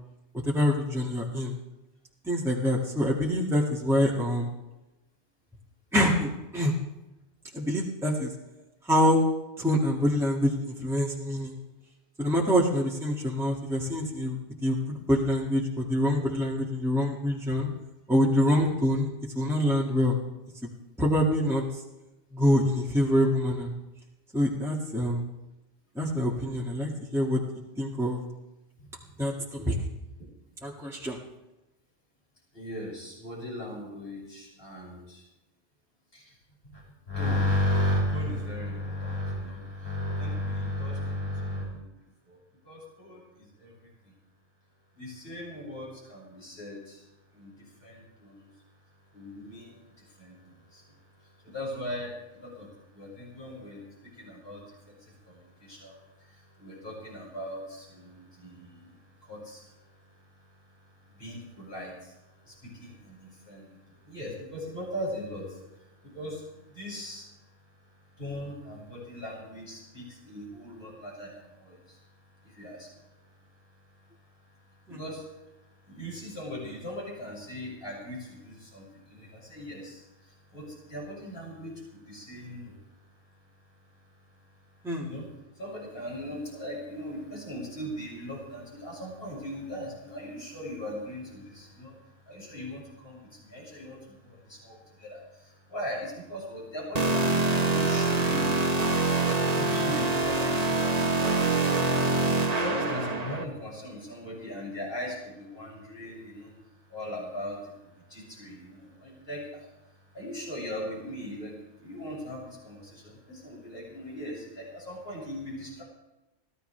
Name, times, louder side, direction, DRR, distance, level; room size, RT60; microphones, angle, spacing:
voice 1, 0.4-1.5 2.2-4.5 5.9-6.7 7.5-8.3 8.8-9.2 9.6-10.5 10.8-11.6 12.2-17.7 18.1-19.1 19.3-20.2 21.0-21.8 22.3-23.7 24.3-25.3 26.0-27.4 27.8-28.2 29.2-29.8 30.6-31.2 74.9-75.0 84.8-85.1, left 1 dB, ahead, -3 dB, 2.0 m, -26 dB
voice 2, 32.5-35.2 36.1-36.3 36.6-41.8 42.3-42.4 42.6-44.1 45.0-47.0 47.3-48.5 49.1-50.9 51.4-59.7 61.1-62.1 62.4-65.6 66.0-67.3 68.2-72.0 72.4-72.9 74.9-75.3 75.9-82.8 85.0-85.3 85.6-92.0 92.3-98.5 99.4-101.4 102.6-106.5 106.9-109.7 110.1-115.8, left 1 dB, 55° left, -4 dB, 7.2 m, -37 dB
sound 1, 97.0-103.4, right 2 dB, 35° right, 1.4 m, -25 dB
24.5 x 16.0 x 3.4 m, 0.98 s
omnidirectional pair, 1.2 m